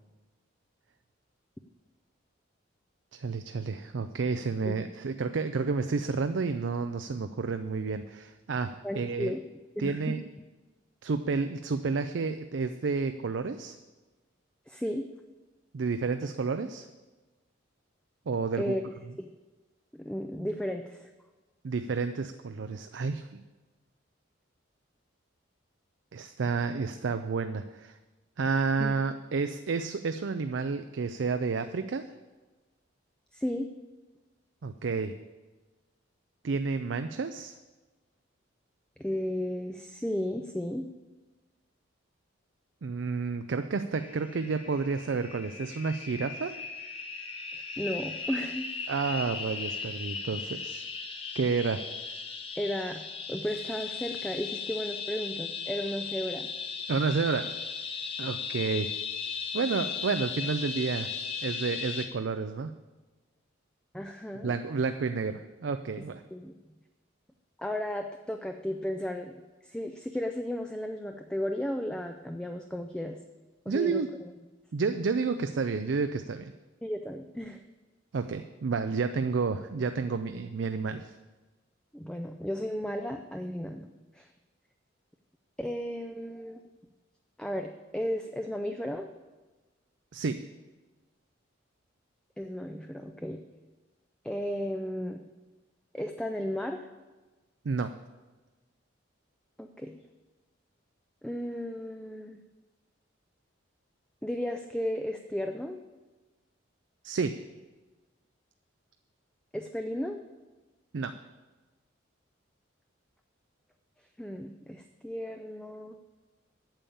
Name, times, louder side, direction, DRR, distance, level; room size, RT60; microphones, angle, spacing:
voice 1, 3.1-9.3 9.8-10.2 11.0-13.8 15.7-16.9 18.3-18.7 21.6-23.4 26.1-28.0 28.4-32.1 34.6-35.2 36.4-37.6 42.8-46.6 48.9-50.9 51.3-51.9 56.9-57.6 58.2-58.9 59.5-61.1 61.4-62.7 64.4-66.2 73.7-74.1 74.7-76.5 78.1-81.1 90.1-90.4 97.6-98.0 107.0-107.4 110.9-111.2, right 4 dB, 65° right, 9 dB, 0.4 m, -30 dB
voice 2, 8.8-9.4 9.8-10.2 14.7-15.0 18.6-18.8 19.2-19.3 19.9-21.1 28.8-28.9 33.3-33.7 39.0-40.8 47.8-48.7 52.6-53.0 53.3-56.5 63.9-64.6 66.3-66.5 67.6-69.3 69.6-73.2 73.7-74.0 76.8-77.6 81.9-83.9 84.1-84.3 85.6-86.6 87.4-89.1 92.4-93.4 94.2-95.2 95.9-96.8 99.6-99.9 101.2-102.4 104.2-105.8 109.5-110.2 114.2-116.0, equal, 5° left, 5 dB, 0.4 m, -34 dB
sound 1, 43.9-62.1, left 5 dB, 30° left, 0.9 m, -37 dB
8.9 x 7.1 x 8.5 m, 1.2 s
head